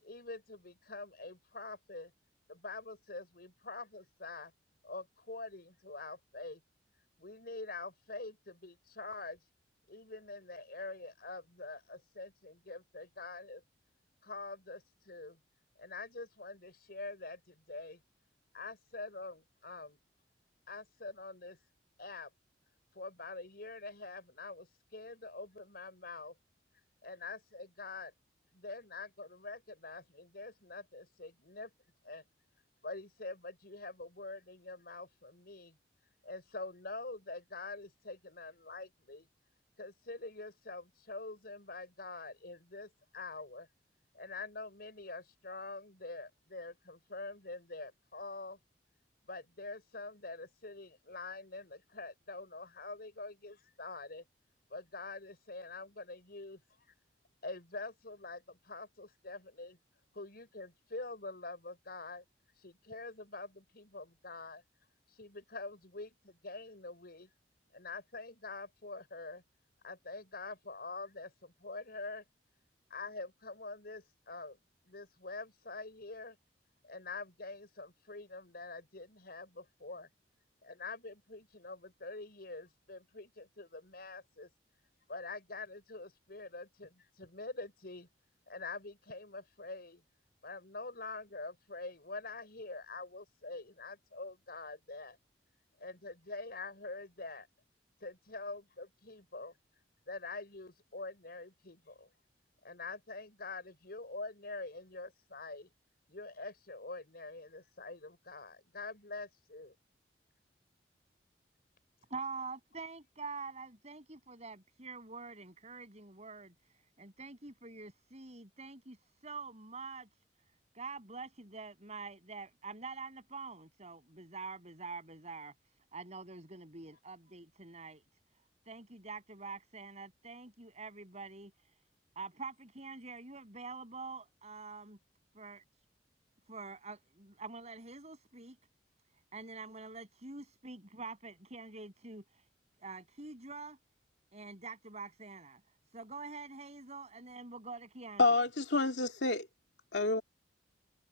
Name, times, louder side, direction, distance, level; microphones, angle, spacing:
voice 1, 0.0-2.1 2.5-4.5 4.8-6.6 7.2-9.4 9.9-13.6 14.2-15.4 15.8-18.0 18.5-20.0 20.7-21.6 22.0-22.3 22.9-26.3 27.0-28.1 28.5-31.7 32.0-32.2 32.8-35.7 36.2-39.3 39.8-43.7 44.1-48.6 49.2-54.2 54.7-56.9 57.4-59.8 60.1-62.2 62.6-64.6 65.1-67.3 67.7-69.4 69.8-72.2 72.9-74.6 74.8-76.4 76.8-80.1 80.6-84.5 85.1-88.1 88.5-90.0 90.4-95.2 95.8-97.5 98.0-99.5 100.1-102.1 102.6-105.7 106.1-109.7, left 3 dB, 60° left, 6.4 m, -45 dB
voice 2, 112.1-120.1 120.7-128.0 128.7-131.8 132.2-135.0 135.4-135.6 136.5-138.6 139.3-142.5 142.8-143.8 144.3-145.6 145.9-148.4, right 4 dB, 40° right, 7.5 m, -46 dB
voice 3, 148.2-149.5 149.9-150.2, left 3 dB, 85° left, 2.3 m, -28 dB
head